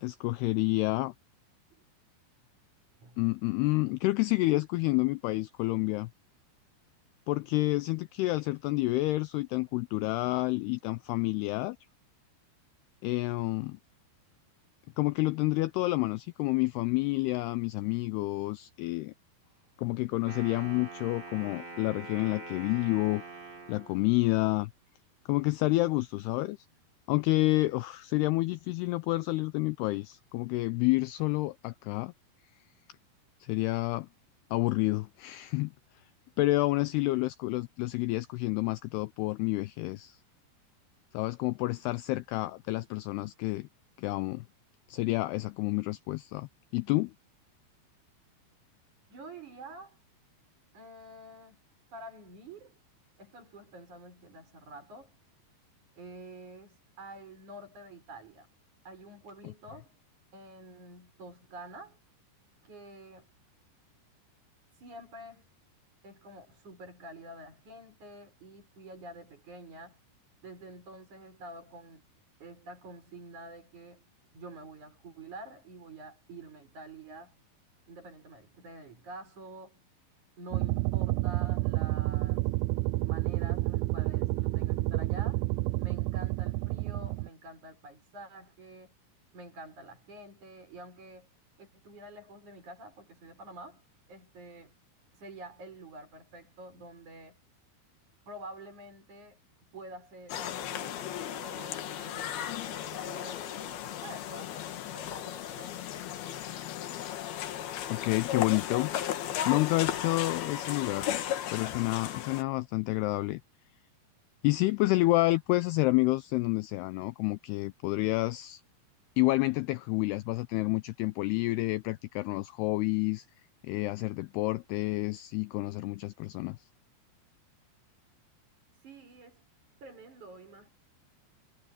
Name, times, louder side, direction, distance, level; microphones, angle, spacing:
voice 1, 0.0-1.1 3.2-6.1 7.3-11.8 13.0-13.8 15.0-19.1 19.8-23.2 23.7-24.7 25.3-26.6 27.1-32.1 33.4-34.1 34.5-36.1 36.4-40.2 41.1-43.7 44.0-44.5 44.9-47.1 59.4-59.5 107.9-108.9 109.5-111.1 111.5-113.4 114.4-118.6 119.2-123.3 123.6-126.6, left 20 dB, 90° left, 2.3 m, -29 dB
Wind instrument woodwind instrument, 20.1-24.1, right 3 dB, 20° right, 8.4 m, -44 dB
voice 2, 49.1-50.0 50.7-51.6 51.9-52.8 53.2-55.2 56.0-58.5 58.8-60.0 60.3-62.0 62.6-63.3 64.7-65.5 66.0-70.0 70.4-72.1 72.4-74.1 74.3-77.4 77.9-79.9 80.4-82.4 83.0-85.5 85.8-88.9 89.3-91.3 91.6-94.8 95.1-97.4 98.3-99.4 99.7-105.8 128.7-129.5 129.8-130.7, right 1 dB, 40° right, 7.4 m, -48 dB
Generated Helicopter, 80.5-87.3, right 19 dB, 90° right, 2.2 m, -29 dB
sound 1, 100.3-112.4, left 11 dB, 65° left, 3.1 m, -35 dB
omnidirectional pair, 5.2 m